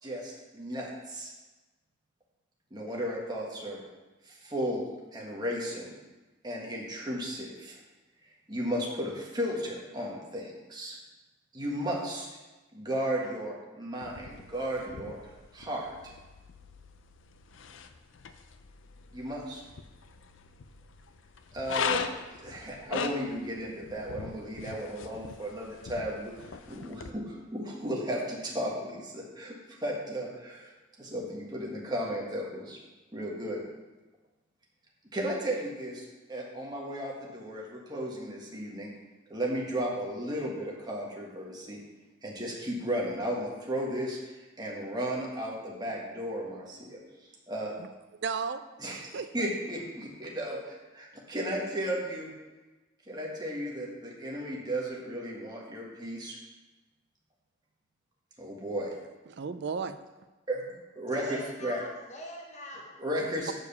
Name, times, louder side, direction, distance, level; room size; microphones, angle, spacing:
voice 1, 0.0-1.3 2.7-3.8 4.2-4.9 5.1-5.9 6.4-7.8 8.5-11.0 11.5-12.3 12.7-15.2 15.5-16.1 19.1-19.6 21.5-29.5 29.8-30.7 31.0-32.8 33.1-33.6 35.1-38.9 39.3-41.8 42.2-47.0 47.5-47.7 48.8-52.3 53.1-56.4 58.4-58.9 60.5-60.6 60.9-61.2 61.6-61.8 63.0-63.5, equal, 20° right, 1.5 m, -34 dB
sound 1, 14.0-27.1, left 6 dB, 80° left, 0.5 m, -40 dB
voice 2, 48.2-49.5 59.3-60.0, right 5 dB, 60° right, 0.4 m, -35 dB
voice 3, 61.1-63.0, left 1 dB, 35° left, 1.0 m, -43 dB
6.7 x 4.9 x 6.8 m
head